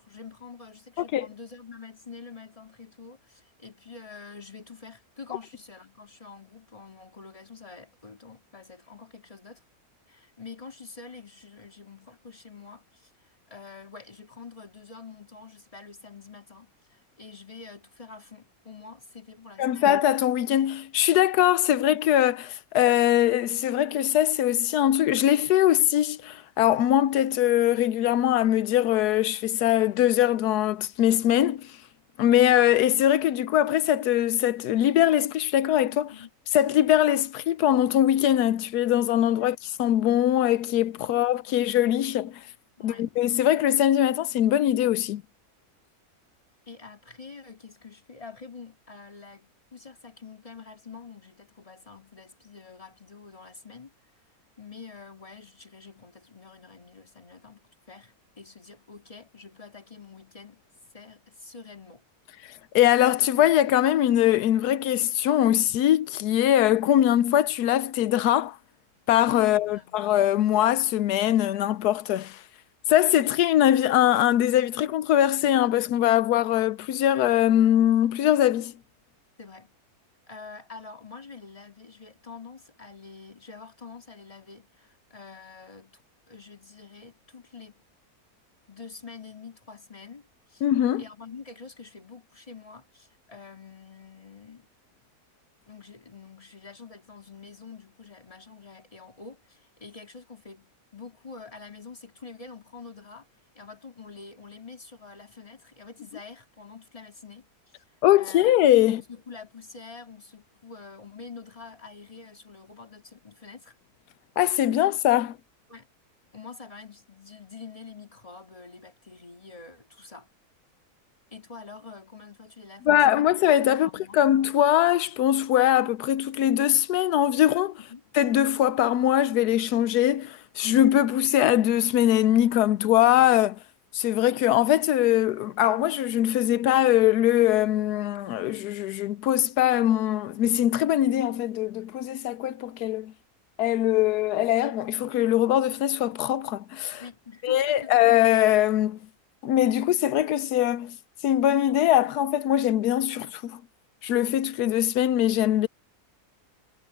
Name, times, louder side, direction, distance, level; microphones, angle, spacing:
voice 1, 0.0-9.6 10.1-13.1 13.5-20.0 36.1-36.3 39.3-39.5 41.5-41.7 42.8-43.1 46.7-53.9 54.6-60.6 60.9-62.1 69.4-70.2 79.4-79.8 80.3-86.0 86.3-87.8 88.7-90.7 91.0-94.7 95.7-103.3 103.5-107.5 107.8-107.9 108.2-108.5 108.8-113.8 115.7-115.9 116.3-120.3 121.3-123.3 123.7-124.2 127.9-128.0 146.9-147.9, left 4 dB, 20° left, 2.5 m, -46 dB
voice 2, 19.6-31.7 32.2-36.1 36.5-42.4 42.8-45.2 62.7-68.6 69.1-72.4 72.9-78.7 90.6-91.0 108.0-109.0 114.4-115.4 122.9-127.7 128.1-133.6 133.9-143.1 143.6-147.0 147.4-149.0 149.4-150.9 151.2-153.6 154.0-155.7, left 12 dB, 90° left, 1.2 m, -22 dB
omnidirectional pair, 1.6 m